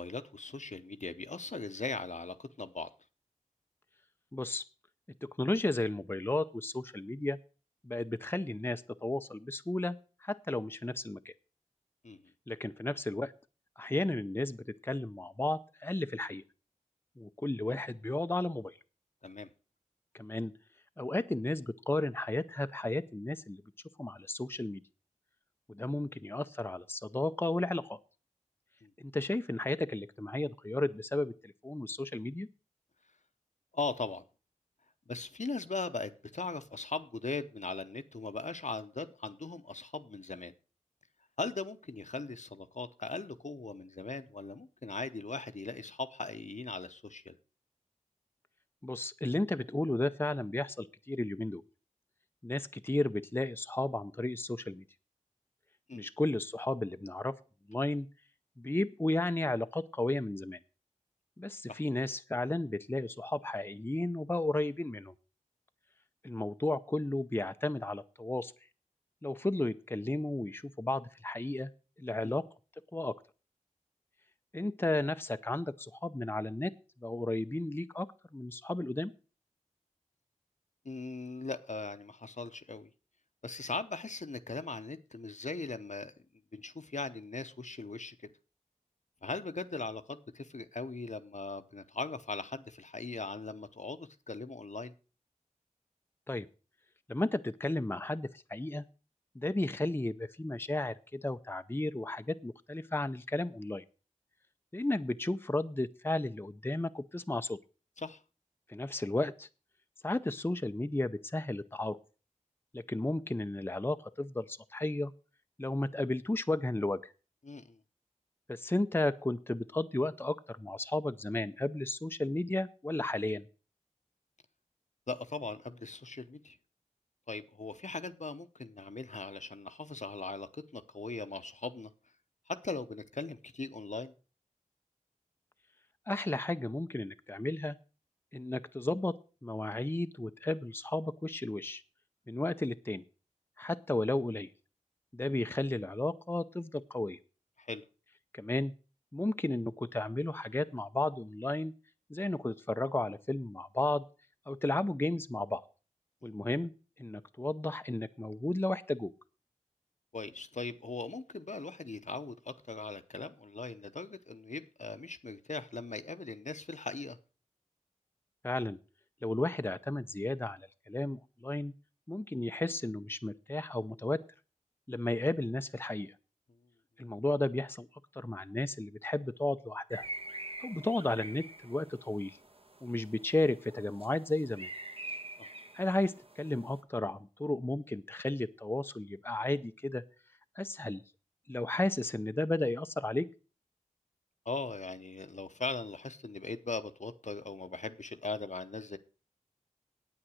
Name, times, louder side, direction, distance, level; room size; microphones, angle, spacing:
voice 1, 0.0-2.9 12.0-12.2 19.2-19.5 28.8-28.9 33.7-34.2 35.1-40.5 41.4-47.4 55.9-56.1 61.7-61.8 72.2-72.4 80.8-82.9 83.4-86.1 86.5-88.3 89.2-94.9 108.0-108.2 117.4-117.8 125.1-126.6 127.3-131.9 132.5-134.1 147.6-147.8 156.2-156.3 160.1-167.2 185.4-185.5 194.5-199.0, left 3 dB, 65° left, 0.8 m, -39 dB
voice 2, 4.3-4.6 5.2-7.4 7.8-11.3 12.5-13.3 13.8-16.4 17.2-18.8 20.1-20.5 21.0-23.6 24.0-24.8 25.7-28.0 29.0-32.5 48.8-51.6 52.4-54.8 55.9-57.3 57.7-58.1 58.6-60.6 61.4-65.1 66.2-68.5 69.2-71.7 72.0-72.4 72.9-73.1 74.5-76.7 77.0-78.1 78.3-79.1 96.3-96.5 97.1-98.8 99.3-103.8 104.7-107.6 108.7-109.5 110.0-112.0 112.7-115.1 115.6-117.1 118.5-123.4 136.1-137.8 138.3-139.1 139.4-141.8 142.3-143.0 143.6-144.5 145.1-147.2 148.3-148.7 149.1-151.7 152.1-154.0 154.5-155.6 156.2-156.7 157.0-159.1 168.4-168.8 169.2-171.7 172.1-174.2 174.9-176.2 177.0-177.9 178.1-180.1 180.6-182.4 182.8-184.7 185.7-190.0 190.6-191.0 191.5-193.3, left 2 dB, 15° left, 0.5 m, -33 dB
sound 1, 179.9-186.8, right 1 dB, 45° right, 1.2 m, -45 dB
8.8 x 8.8 x 6.3 m
wide cardioid pair, 55°, 13 cm